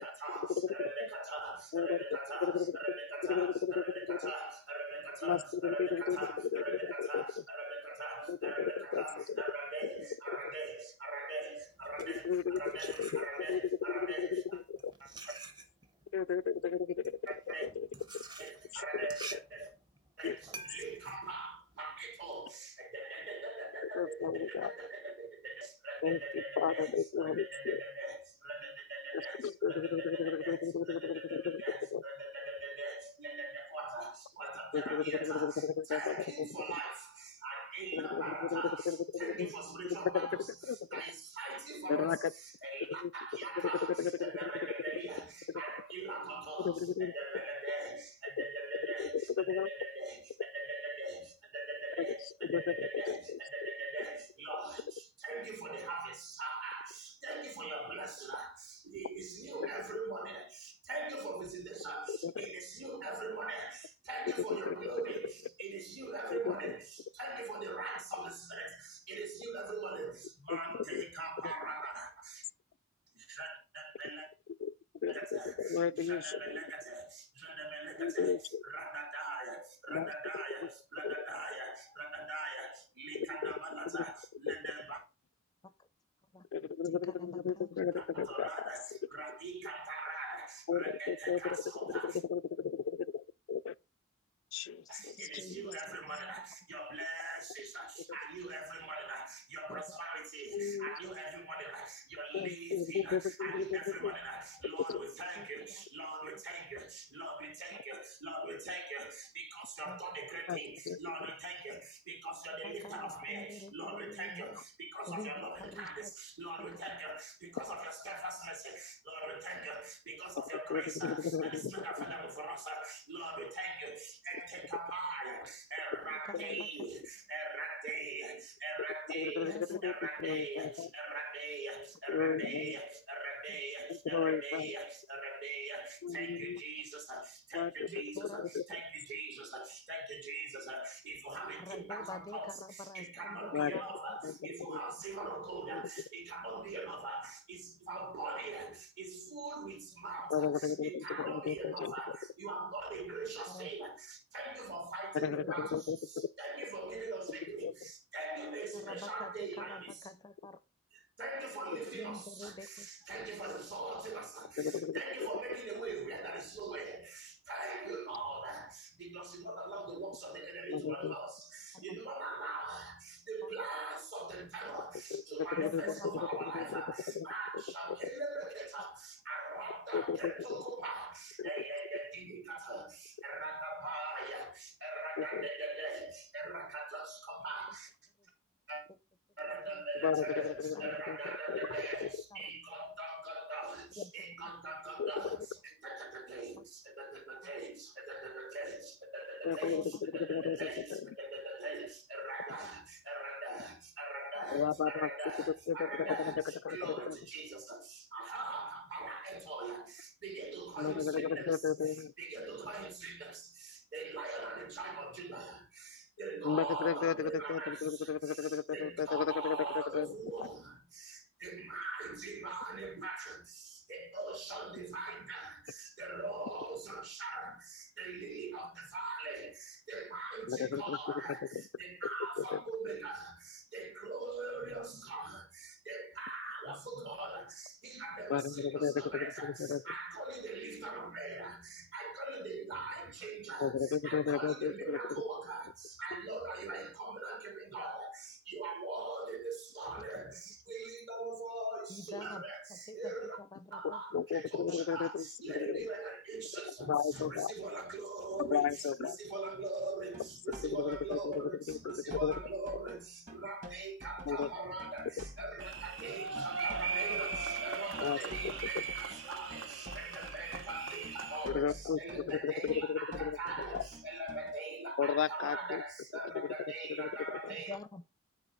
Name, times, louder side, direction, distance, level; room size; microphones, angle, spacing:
voice 1, 0.0-14.6 15.0-15.3 17.3-17.7 18.4-19.7 20.2-72.5 73.1-74.3 75.1-85.0 87.9-92.2 94.9-160.1 160.9-187.9 188.7-188.8 189.4-253.4 253.7-277.8, right 2 dB, 55° right, 3.0 m, -42 dB
voice 2, 2.4-2.8 3.3-4.3 5.2-7.2 8.3-9.4 10.3-10.4 12.0-12.6 13.0-13.6 13.9-14.9 16.1-17.2 17.6-17.9 18.9-19.0 20.2-20.4 23.9-24.7 26.0-27.8 29.1-31.6 31.9-32.0 34.7-36.5 37.9-39.5 40.1-40.3 40.7-41.0 41.9-42.3 43.0-43.1 44.0-44.5 46.6-47.1 48.4-48.5 49.0-49.7 52.5-53.4 62.1-62.5 64.5-64.8 66.3-66.7 70.5-71.0 74.6-74.7 75.0-76.6 78.0-78.6 79.9-80.1 81.0-81.3 83.1-83.5 83.9-84.0 84.5-84.6 86.5-88.7 90.7-93.7 94.5-95.1 100.5-100.9 102.3-104.1 104.9-105.0 110.5-110.6 110.9-111.0 120.7-121.8 126.3-126.6 129.1-129.9 130.2-130.9 132.1-132.8 133.9-134.7 136.0-136.6 137.5-137.9 138.4-138.6 143.5-143.8 144.2-144.3 144.7-144.8 145.7-145.8 150.3-151.9 155.1-156.3 157.6-157.7 164.6-165.3 170.7-171.1 175.1-175.2 175.6-176.8 177.2-177.3 179.9-180.6 181.4-181.5 185.2-185.5 190.0-191.7 192.0-192.1 195.0-195.1 199.4-201.1 204.5-205.1 205.7-206.3 206.6-207.2 210.8-212.1 216.4-219.6 219.9-220.1 230.5-231.0 231.5-231.6 232.4-232.6 238.3-239.8 243.6-245.0 253.8-255.8 256.9-257.5 258.4-259.2 260.6-262.3 264.3-264.5 268.0-268.2 268.7-268.8 271.4-273.4 273.7-273.8 275.0-275.8 276.3-276.5 277.0-277.1 277.4-277.5, left 7 dB, 80° left, 0.3 m, -34 dB
sound 1, 11.7-13.7 14.5-22.4, right 3 dB, 20° right, 0.9 m, -49 dB
voice 3, 87.1-87.7 94.7-94.8 95.2-96.3 99.7-99.8 101.0-101.1 102.4-102.5 105.4-105.5 109.9-110.0 112.6-114.6 115.1-116.1 126.1-126.7 129.4-129.8 137.9-138.5 141.6-143.8 150.7-150.8 153.5-153.7 158.7-160.6 161.9-162.9 163.4-163.5 167.9-168.0 171.7-172.0 175.6-176.1 189.7-189.8 190.7-190.9 192.3-192.5 194.0-194.1 195.2-195.3 199.6-200.0 204.3-204.6 206.0-206.2 251.9-252.4 252.7-253.0 253.5-254.0 254.7-254.8 266.9-267.2 267.8-267.9 277.7-278.1, left 3 dB, 20° left, 0.4 m, -49 dB
sound 2, 260.1-274.5, equal, 40° right, 2.4 m, -50 dB
sound 3, 265.6-271.5, right 5 dB, 75° right, 1.0 m, -38 dB
10.5 x 4.7 x 4.0 m
head